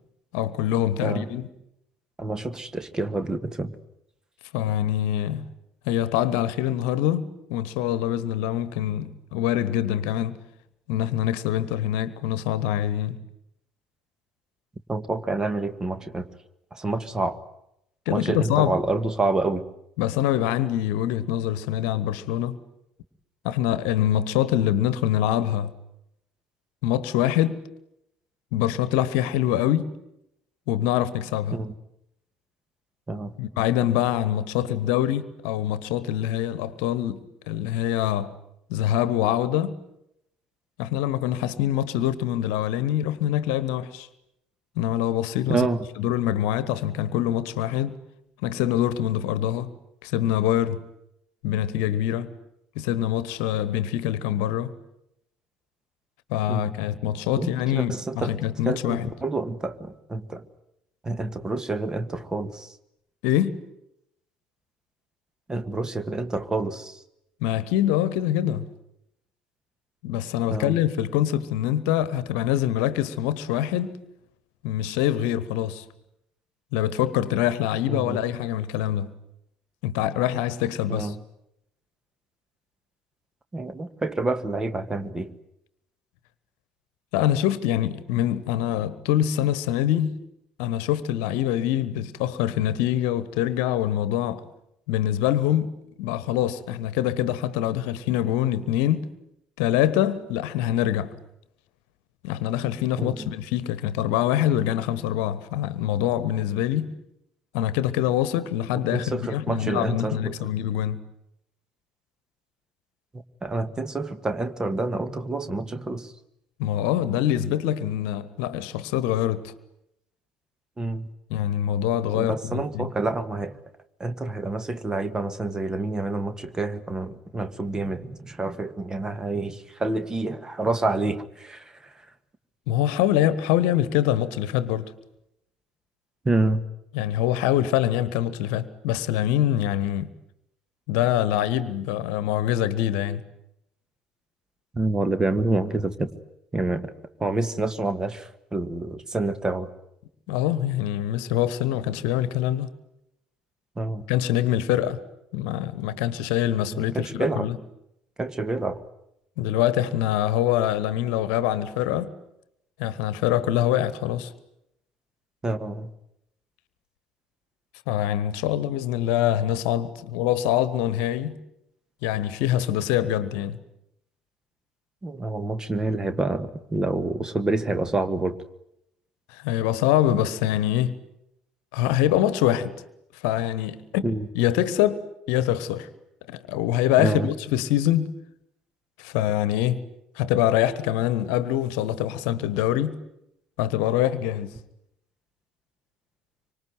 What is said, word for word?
أو كلهم آه تقريبا. أنا ما شفتش التشكيلة لغاية دلوقتي. فيعني هي تعدي على خير النهاردة، وإن شاء الله بإذن الله ممكن وارد جدا كمان إن احنا نكسب انتر هناك ونصعد عادي يعني. أنت متوقع نعمل إيه في الماتش الإنتر؟ أحسن ماتش صعب. كده ماتش كده الإنتر على صعب. الأرض صعب أوي. بس أنا بيبقى عندي وجهة نظر السنة دي عن برشلونة. احنا الماتشات اللي بندخل نلعبها ماتش واحد برشلونة بتلعب فيها حلوة قوي وبنعرف نكسبها. مم. آه. بعيدا بقى عن ماتشات الدوري او ماتشات اللي هي الابطال اللي هي ذهاب وعودة. احنا لما كنا حاسمين ماتش دورتموند الاولاني رحنا هناك لعبنا وحش. انما لو بصيت مثلا آه. في دور المجموعات عشان كان كله ماتش واحد، احنا كسبنا دورتموند في ارضها، كسبنا بايرن بنتيجة كبيرة، كسبنا ماتش بنفيكا اللي كان بره. مم. فكانت ماتشات يعني بس أنت عشان كانت ماتش بتتكلم واحد. برضه. أنت أنت أنت بروسيا غير إنتر خالص. ايه. بروسيا غير إنتر خالص. ما اكيد اه كده كده. بس انا آه. بتكلم في الكونسبت ان انت هتبقى نازل مركز في ماتش واحد، مش شايف غيره خلاص. لا بتفكر تريح لعيبة ولا مم. اي حاجة من الكلام ده. انت ع- رايح عايز تكسب بس. آه. يعني ده الفكرة بقى في اللعيبة هتعمل إيه؟ لا انا شفت يعني من انا طول السنة السنة دي انا شفت اللعيبة دي بتتأخر في النتيجة وبترجع، والموضوع بالنسبة لهم بقى خلاص احنا كده كده حتى لو دخل فينا جون اتنين تلاتة لا احنا هنرجع. احنا دخل فينا في ماتش مم. بنفيكا كانت أربعة واحد ورجعنا خمسة أربعة، فالموضوع بالنسبة لي أنا كده كده واثق لحد اتنين آخر صفر دقيقة في احنا ماتش هنلعب إن احنا الإنتر. نكسب ونجيب أجوان. أنا اتنين صفر بتاع إنتر ده أنا قلت خلاص الماتش خلص. ما هو اه ده اللي يثبت لك إن لا الشخصية اتغيرت. مم. يعني الموضوع اتغير بس انا خلاص متوقع يعني. لا هو هي... انتر هيبقى ماسك اللعيبه مثلا زي لامين يامال. الماتش الجاي هيبقى م- ممسوك جامد، مش عارف يعني هيخلي فيه حراسه عليه. ما هو حاول يعمل حاول يعمل كده الماتش اللي فات برضه. مم. يعني هو حاول فعلا يعمل كده الماتش اللي فات، بس لامين يعني ده لعيب آه، معجزة جديدة يعني. هو اللي بيعملوا معجزة بجد يعني. هو ميسي نفسه ما عملهاش في السن بتاعه. اه يعني ميسي هو في سنه ما كانش بيعمل الكلام ده. ما اه. كانش نجم الفرقة، ما ما كانش شايل ما مسؤولية كانش الفرقة بيلعب كلها. ما كانش بيلعب. دلوقتي احنا هو لامين لو غاب عن الفرقة يعني احنا الفرقة كلها وقعت خلاص. اه. فيعني ان شاء الله بإذن الله هنصعد، ولو صعدنا نهائي يعني فيها سداسية بجد يعني. هو الماتش النهائي اللي هيبقى لو قصاد باريس هيبقى صعب برضه. هيبقى صعب بس يعني ايه، ه- هيبقى ماتش واحد فيعني مم. يا تكسب يا تخسر، وهيبقى آخر اه. ماتش في السيزون. فيعني ايه هتبقى ريحت كمان قبله وان شاء الله تبقى حسمت الدوري، فهتبقى رايح جاهز.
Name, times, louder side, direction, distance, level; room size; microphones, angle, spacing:
voice 1, 0.3-1.5 4.5-5.4 5.9-10.4 10.9-13.2 18.1-18.7 20.0-22.6 23.4-25.7 26.8-27.6 28.5-29.9 30.7-31.6 33.4-38.3 38.7-39.7 40.8-44.1 44.8-45.7 46.0-48.0 48.4-49.7 50.0-50.8 51.4-52.3 52.7-54.7 56.3-59.1 63.2-63.6 67.4-68.7 70.0-73.9 74.6-75.8 76.7-79.1 79.8-81.1 87.1-90.2 90.6-94.4 94.9-95.7 96.0-99.1 99.6-101.1 102.2-106.9 107.5-111.0 116.6-119.4 121.3-122.9 132.7-134.9 136.9-140.1 140.9-143.2 150.3-152.7 154.1-155.0 155.3-157.6 159.4-162.1 162.8-164.3 167.9-171.4 172.0-173.6 179.3-181.0 181.7-182.7 183.1-184.1 184.3-185.9 186.3-188.1 189.0-189.8 190.1-193.0 193.6-194.5, left 12 dB, 60° left, 1.2 m, -24 dB
voice 2, 2.2-3.7 14.9-16.3 16.7-17.4 18.1-19.7 31.5-31.7 33.1-33.3 45.5-45.9 56.5-56.7 57.4-58.4 58.7-60.4 61.0-62.7 65.5-67.0 70.5-70.8 77.9-78.2 80.9-81.1 83.5-85.3 103.0-103.3 108.9-110.4 113.4-116.1 120.8-121.1 122.1-123.6 124.0-131.6 136.3-136.6 144.7-146.1 146.5-146.9 147.2-149.7 153.8-154.1 156.7-157.5 158.2-158.8 165.4-165.9 175.0-178.4 184.0-184.3 187.0-187.3, right 2 dB, 20° right, 1.6 m, -28 dB
25.5 x 25.0 x 9.3 m
figure-of-eight pair, 55°, 3 cm